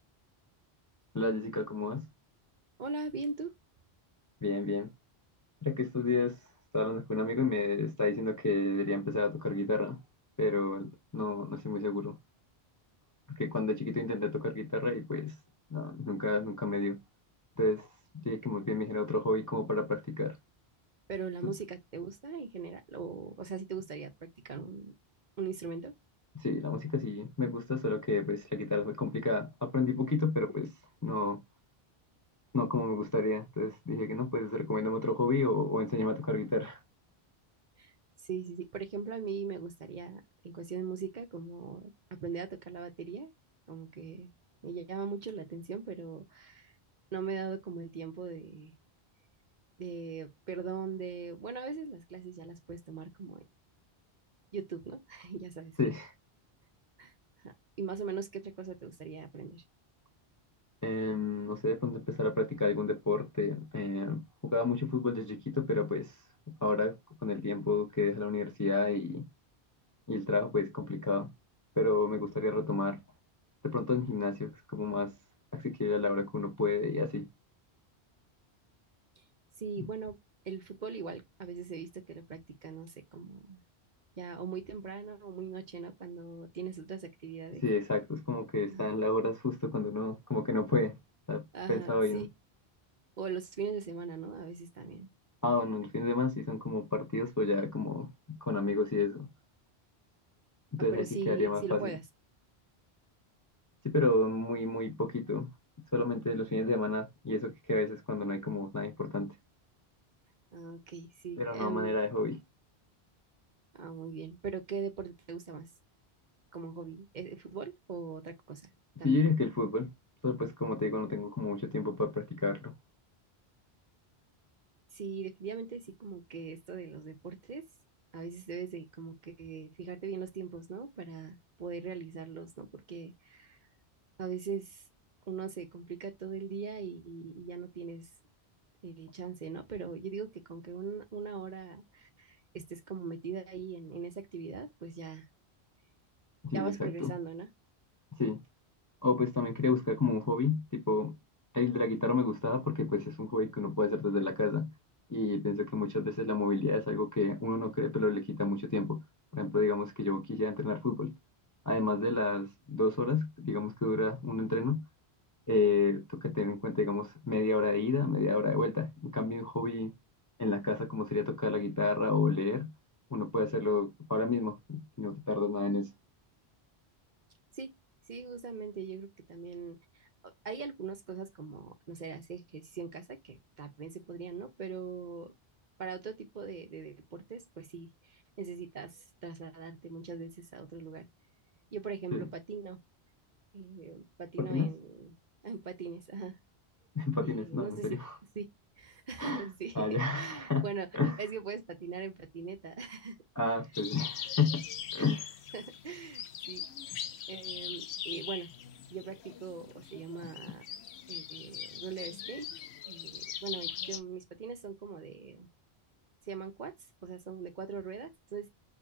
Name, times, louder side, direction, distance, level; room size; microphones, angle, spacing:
voice 1, 1.1-2.0 4.4-4.9 5.6-6.4 6.7-10.0 10.4-12.2 13.3-15.3 15.7-17.0 17.6-17.9 18.2-20.4 21.4-21.5 26.4-30.7 31.0-31.4 32.5-36.8 55.8-56.1 60.8-66.1 66.6-67.0 67.2-69.3 70.1-71.3 71.8-73.0 73.6-75.1 75.5-77.3 87.6-91.0 91.3-91.4 91.7-92.3 95.4-99.3 100.7-101.9 103.8-105.5 105.9-109.3 111.4-112.4 119.0-119.9 120.2-122.7 146.4-147.1 148.2-148.4 149.0-151.1 151.5-154.7 155.1-159.0 159.3-161.1 161.7-164.8 165.5-169.9 170.4-172.7 173.1-175.9 192.1-192.3 194.4-194.7 197.0-198.2 199.2-199.4 199.8-200.6 200.9-201.2 203.4-204.6 204.9-205.3, left 3 dB, 30° left, 0.4 m, -31 dB
voice 2, 2.8-3.5 21.1-24.1 24.4-24.9 25.4-25.9 37.8-37.9 38.3-41.9 42.2-43.3 43.7-44.3 44.6-46.7 47.1-48.7 49.8-53.4 54.5-55.7 57.0-57.1 57.4-57.5 57.8-59.6 79.6-80.2 80.4-83.6 84.2-87.6 88.7-88.9 91.5-92.3 93.2-95.1 100.9-102.0 110.5-112.0 113.7-115.7 116.5-118.7 119.0-119.2 124.9-127.6 128.1-133.6 134.2-134.8 135.3-138.1 138.8-145.2 146.5-147.5 177.5-177.7 178.1-180.1 180.4-185.3 185.8-191.1 191.7-192.8 193.5-195.2 195.4-196.4 197.2-198.0 198.4-198.5 198.8-200.9 201.2-203.2 205.0-205.1 205.5-208.5 208.9-210.6 211.1-212.5 212.9-215.5 216.3-216.7 217.0-218.5, right 6 dB, 50° right, 0.8 m, -40 dB
sound 1, 203.7-214.0, left 9 dB, 80° left, 0.8 m, -41 dB
5.0 x 2.3 x 2.7 m
omnidirectional pair, 1.1 m